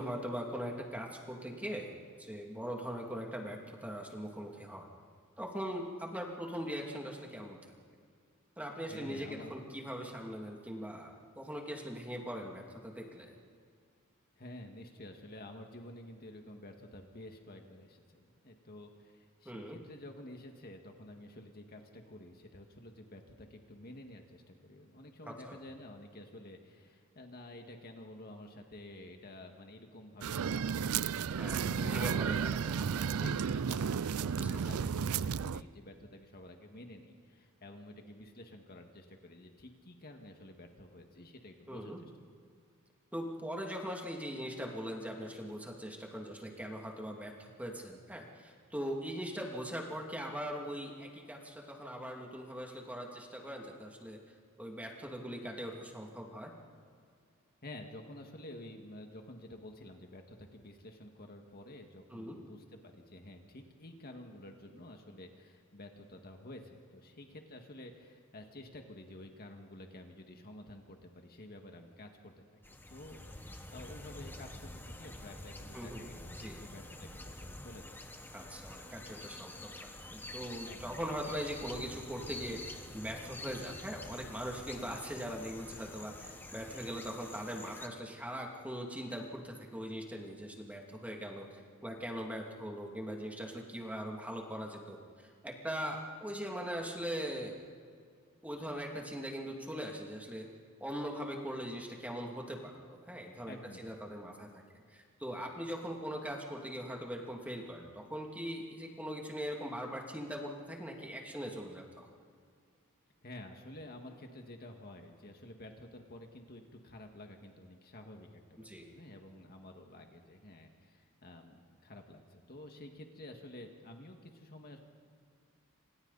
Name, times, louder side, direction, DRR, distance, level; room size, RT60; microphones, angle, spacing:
voice 1, 0.0-1.9 2.2-4.9 5.4-7.6 8.6-13.3 19.5-19.8 25.2-25.6 31.4-33.0 34.4-34.7 41.7-42.0 43.1-54.2 54.6-56.5 62.1-62.4 75.7-76.6 78.3-82.6 82.9-91.4 91.8-95.0 95.4-97.6 98.4-100.4 100.8-104.6 104.9-112.1 118.6-118.8, equal, 5° right, 0 dB, 2.5 m, -41 dB
voice 2, 8.9-9.5 14.4-32.7 33.1-42.1 57.6-78.0 80.6-81.0 103.5-104.0 113.2-124.8, left 1 dB, 45° left, 3 dB, 1.9 m, -51 dB
sound 1, 30.2-35.6, right 6 dB, 90° right, 0.5 m, -33 dB
sound 2, 72.6-87.9, left 1 dB, 10° left, 1.2 m, -47 dB
27.5 x 27.0 x 4.2 m, 2.1 s
head